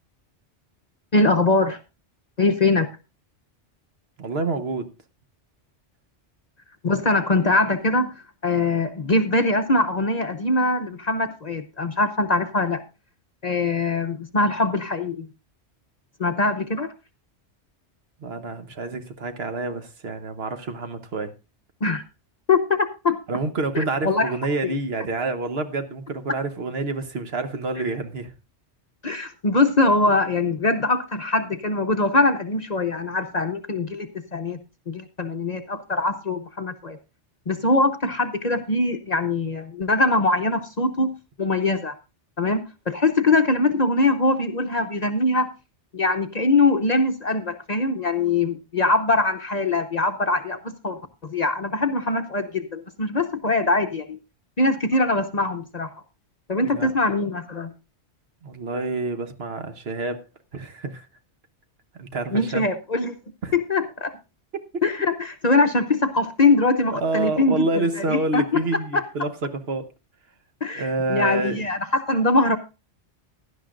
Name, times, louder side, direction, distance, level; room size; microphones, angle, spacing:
voice 1, 1.1-1.8 2.4-2.9 6.8-8.1 8.4-12.8 13.4-15.3 16.2-16.9 21.8-22.0 22.5-23.2 23.7-24.3 24.6-24.7 29.0-34.6 34.9-37.0 37.5-41.1 41.4-41.9 42.4-45.5 45.9-54.2 54.6-55.9 56.5-57.7 62.3-63.1 63.5-64.1 64.8-69.0 70.6-72.6, left 2 dB, 40° left, 0.7 m, -22 dB
voice 2, 4.2-4.9 18.2-21.3 23.3-28.3 56.6-56.9 58.4-60.3 60.5-61.1 62.0-62.7 63.4-63.5 64.5-64.8 66.9-69.9 70.7-71.6, right 2 dB, 60° right, 1.3 m, -28 dB
16.0 x 11.5 x 2.5 m
omnidirectional pair, 1.2 m